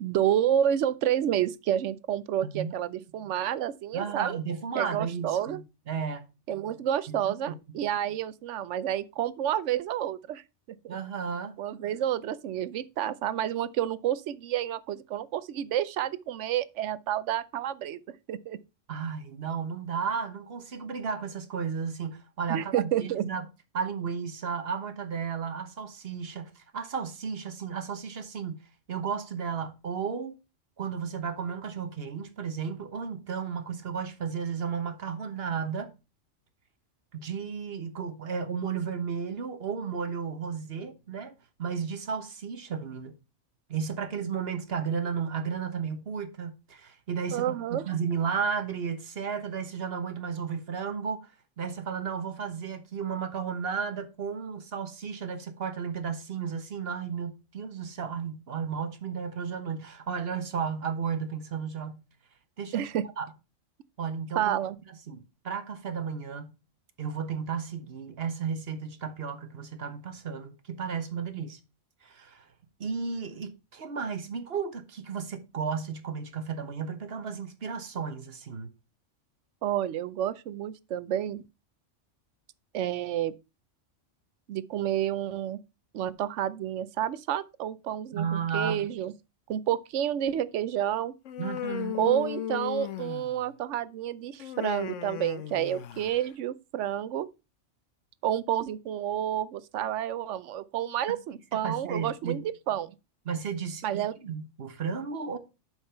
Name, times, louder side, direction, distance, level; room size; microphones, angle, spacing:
voice 1, 0.0-4.4 4.7-5.6 6.5-10.4 10.8-11.0 11.6-18.0 18.3-18.6 22.5-23.3 47.3-47.9 62.7-63.0 64.4-64.8 79.6-81.5 82.7-83.3 84.5-85.6 85.9-89.1 89.5-91.1 92.0-97.3 98.2-102.4 102.7-102.9 103.8-104.1, right 11 dB, 75° right, 0.9 m, -29 dB
voice 2, 3.9-6.3 7.1-7.8 10.9-11.5 18.9-23.4 23.7-28.6 28.9-30.4 30.8-35.9 37.1-43.1 43.7-51.3 51.6-62.0 62.6-62.8 63.2-63.3 64.0-64.5 65.1-66.5 67.0-71.6 72.0-72.4 72.8-78.7 88.1-88.9 91.4-92.0 101.6-102.4 103.3-103.8 104.2-105.4, right 6 dB, 55° right, 1.3 m, -33 dB
Human voice, 91.2-93.5 94.4-96.3, left 12 dB, 80° left, 1.0 m, -36 dB
7.9 x 5.7 x 4.4 m
omnidirectional pair, 1.3 m